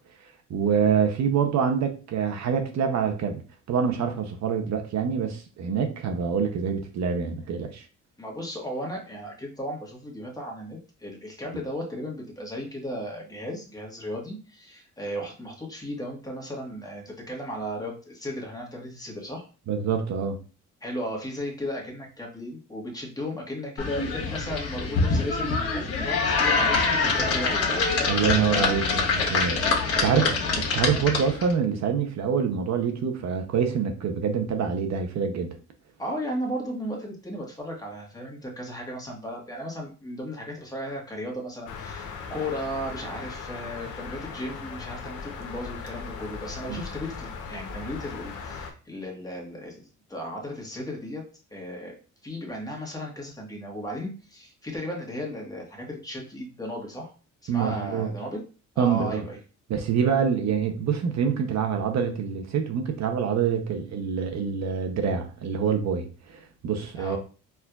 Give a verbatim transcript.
وفي برضو عندك آه، حاجه بتتلعب على الكابل. طبعا انا مش عارف اوصفها لك دلوقتي يعني، بس هناك هبقى اقول لك ازاي بتتلعب يعني، ما تقلقش. ما بص، هو انا يعني اكيد طبعا بشوف فيديوهات على النت. ال- الكابل دوت تقريبا بتبقى زي كده جهاز جهاز رياضي، آه، وحط- محطوط فيه. لو انت مثلا آه، انت بتتكلم على رياضه الصدر، هنعمل تمرين الصدر صح؟ بالظبط اه. حلو اه. في زي كده اكنك كابلين وبتشدهم، اكنك كده ايدك مثلا مربوطه بسلاسل من فوق، وتقعد تشدهم على الاتنين بالكابلات صح؟ الله ينور عليك. آه، انت عارف انت عارف برضو اصلا اللي ساعدني في الاول موضوع اليوتيوب، فكويس انك بجد متابع عليه، ده هيفيدك جدا. اه يعني انا برضو من وقت للتاني بتفرج على، فاهم انت، كذا حاجه مثلا بلد. يعني مثلا من ضمن الحاجات اللي بتفرج عليها كرياضه مثلا كوره، مش عارف آه، تمرينات الجيم، مش عارف تمرينات الجمباز والكلام ده كله. بس انا بشوف تمرينة ال- يعني تمرينة ال- ال- ال- ال- ال- عضله الصدر ديت، آه، في بما انها مثلا كذا تمرينه. وبعدين في تقريبا اللي هي ال- ال- الحاجات اللي بتشد ايد دنابل صح؟ اسمها مظبوط. دنابل. دمبل اه اه. ايوه ايوه. بس دي بقى ال- يعني بص، انت دي ممكن تلعبها على عضلة الصدر، وممكن تلعبها على عضلة ال- ال- الدراع اللي هو الباي. بص، اه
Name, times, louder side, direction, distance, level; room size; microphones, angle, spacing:
voice 1, 0.5-3.4 3.7-7.9 19.7-20.4 28.1-29.6 30.0-30.3 30.7-35.6 46.7-46.8 57.5-58.1 58.8-59.2 59.7-67.2, right 7 dB, 65° right, 0.7 m, -26 dB
voice 2, 8.2-19.5 20.8-27.8 29.9-30.4 36.0-51.2 51.5-57.1 57.4-58.4 58.7-59.4 66.9-67.2, equal, 10° left, 1.3 m, -35 dB
sound 1, 23.8-31.5, left 4 dB, 50° left, 1.2 m, -25 dB
sound 2, 41.7-48.7, left 5 dB, 75° left, 0.7 m, -38 dB
4.4 x 2.5 x 2.3 m
cardioid pair, 90°, 30 cm